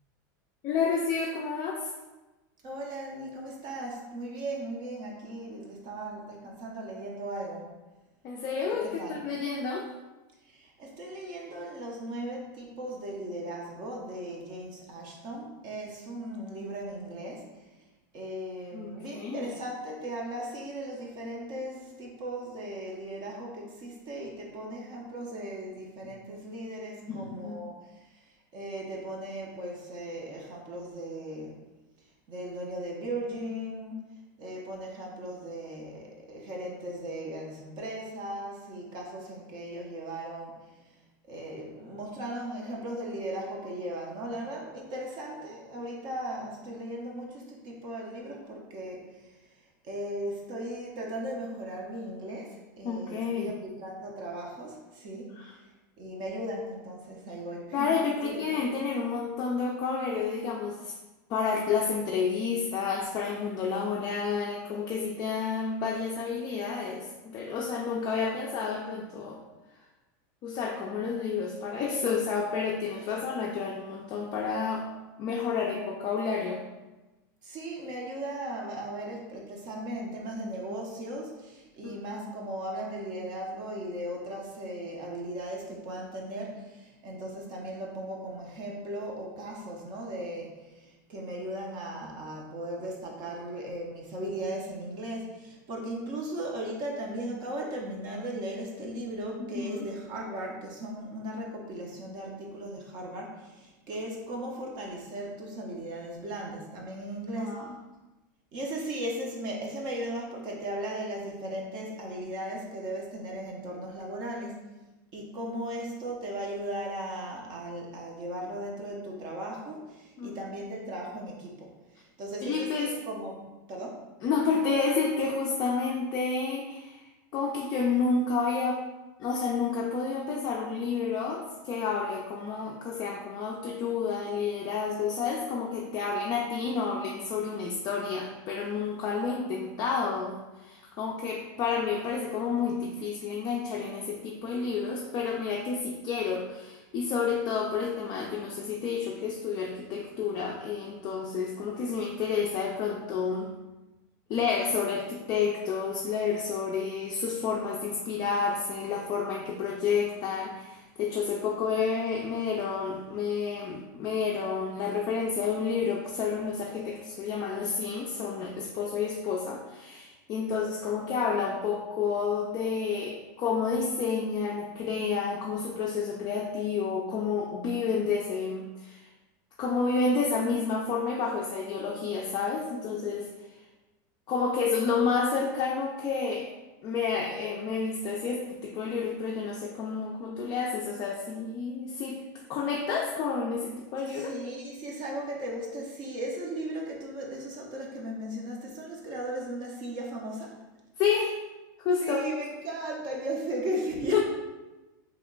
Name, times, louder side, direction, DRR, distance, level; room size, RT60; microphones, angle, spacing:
voice 1, 0.6-1.9 8.2-9.9 18.7-19.5 27.1-27.6 52.8-53.5 55.4-55.5 57.7-60.9 61.3-69.4 70.4-74.8 75.2-76.6 81.8-82.0 99.5-99.9 107.4-107.7 120.2-120.3 122.4-122.9 124.2-127.0 127.3-128.8 129.2-153.5 154.3-179.1 179.6-183.3 184.3-186.5 186.8-192.2 192.5-194.3 201.0-201.4 201.8-202.2 204.1-204.2, left 5 dB, 35° left, -1 dB, 0.3 m, -30 dB
voice 2, 2.6-7.7 8.8-9.2 10.4-17.7 18.1-28.2 28.5-31.6 32.3-34.1 34.4-40.7 41.3-49.4 49.8-55.4 56.0-57.9 58.3-58.6 77.4-107.7 108.5-114.6 115.1-124.1 194.1-200.6 202.0-204.2, right 1 dB, 40° right, -1 dB, 0.6 m, -37 dB
2.9 x 2.1 x 3.7 m, 1.1 s
supercardioid pair, 140°, 11 cm